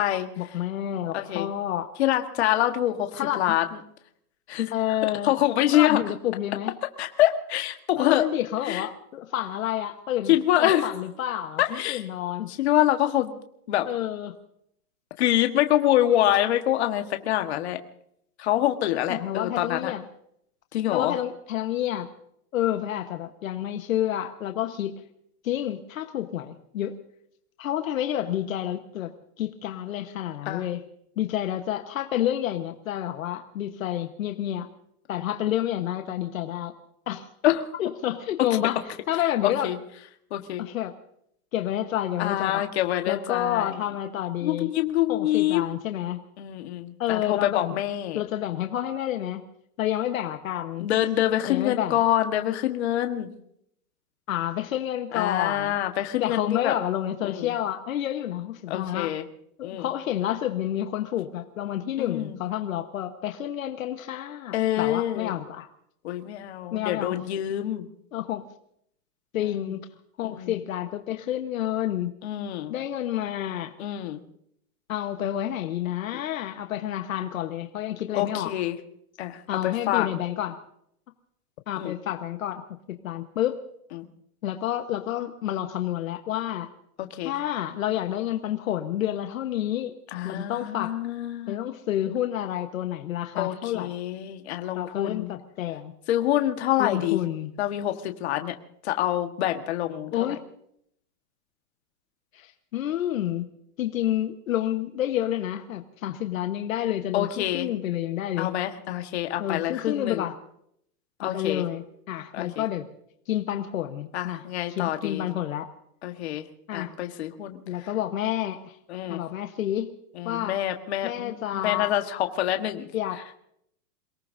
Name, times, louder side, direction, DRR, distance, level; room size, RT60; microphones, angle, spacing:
voice 1, 0.4-1.9 3.1-3.5 4.7-5.3 5.7-6.8 8.0-12.5 13.9-14.4 19.1-20.0 20.9-22.1 22.5-25.0 25.4-27.0 27.6-30.8 31.2-34.7 35.1-36.7 37.1-37.3 37.8-39.7 40.6-40.9 41.5-42.7 43.1-44.7 45.1-46.2 47.0-47.8 48.1-49.4 49.8-50.9 51.5-52.0 54.3-55.7 56.2-59.1 59.6-65.7 66.7-67.2 68.1-68.4 69.3-69.9 70.2-72.1 72.7-73.7 74.9-78.5 79.5-80.6 81.7-82.6 82.9-83.6 84.4-86.7 87.2-89.9 90.2-91.0 91.5-93.9 94.7-95.9 96.8-97.5 100.1-100.4 102.3-103.4 103.8-108.5 109.4-110.3 111.2-112.9 113.3-115.7 116.7-116.9 117.7-118.8 119.1-119.9 120.2-120.6 121.0-121.9 122.9-123.2, left 12 dB, 60° left, 6 dB, 1.4 m, -29 dB
voice 2, 1.1-1.5 2.0-3.6 4.5-4.7 5.2-6.0 7.0-8.2 8.7-8.9 10.3-10.9 11.6-12.0 12.5-13.3 13.7-13.9 15.2-17.8 18.4-19.9 20.7-21.1 30.4-30.7 37.4-37.7 39.4-39.8 40.3-40.6 42.2-43.8 44.4-45.6 46.4-48.2 50.8-53.3 55.1-56.7 57.2-57.5 58.7-59.2 59.6-59.9 62.0-62.4 64.5-65.3 66.0-67.9 69.4-69.7 70.2-70.6 72.2-72.7 73.8-74.2 78.1-78.8 79.2-80.1 81.8-81.9 83.9-84.1 87.0-87.3 90.1-91.6 93.3-95.3 96.1-97.2 97.6-98.5 98.8-100.3 107.1-107.7 108.4-110.3 111.2-111.6 112.3-112.6 114.1-115.3 116.0-116.4 116.7-117.6 118.9-119.2 120.1-122.9, left 13 dB, 45° left, 5 dB, 1.6 m, -26 dB
28.5 x 18.5 x 2.7 m, 0.71 s
supercardioid pair, 175°, 45 cm